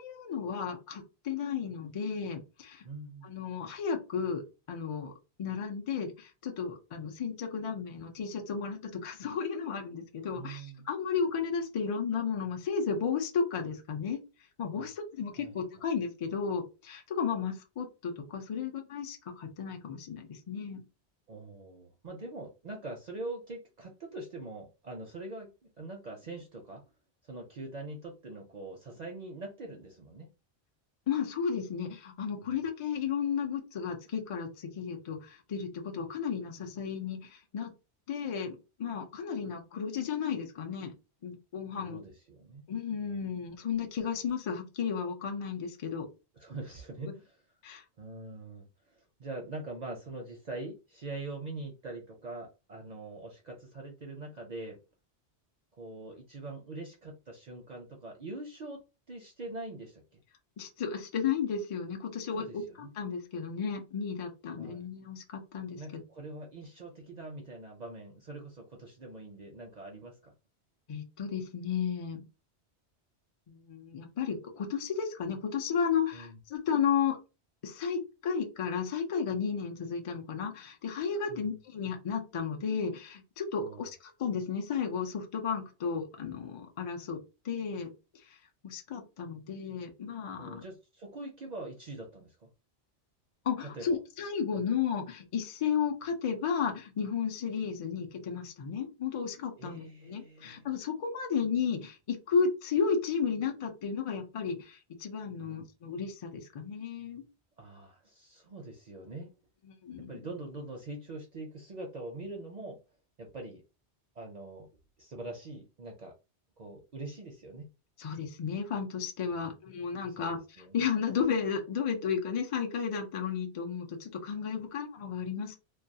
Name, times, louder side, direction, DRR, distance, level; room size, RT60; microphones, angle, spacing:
voice 1, 0.0-2.8 3.2-4.4 4.7-5.1 5.4-14.2 14.6-20.8 31.1-37.7 38.1-40.9 41.2-42.0 42.7-46.1 47.0-47.1 47.6-47.8 60.6-66.0 70.9-72.2 73.5-77.2 77.6-87.2 87.4-87.9 88.3-88.4 88.6-90.6 93.4-107.2 109.8-110.2 118.0-120.4 120.7-125.6, left 6 dB, 60° left, 3 dB, 0.3 m, -33 dB
voice 2, 2.8-3.4 10.3-10.9 14.8-14.9 15.4-15.6 21.3-26.8 27.2-30.3 32.4-32.5 41.7-42.6 42.9-43.2 46.4-47.4 48.0-54.8 55.8-58.8 59.1-60.2 62.3-62.9 64.5-64.8 65.8-70.3 76.1-76.4 81.3-81.5 83.6-83.9 90.4-92.5 93.6-94.0 99.6-100.7 105.4-105.7 107.6-109.3 110.0-112.8 113.2-113.6 114.2-114.7 115.0-116.2 116.6-117.7 119.4-119.5 120.1-120.3 120.6-120.8, right 2 dB, 55° right, 1 dB, 0.5 m, -43 dB
2.3 x 2.2 x 2.6 m, 0.29 s
omnidirectional pair, 1.2 m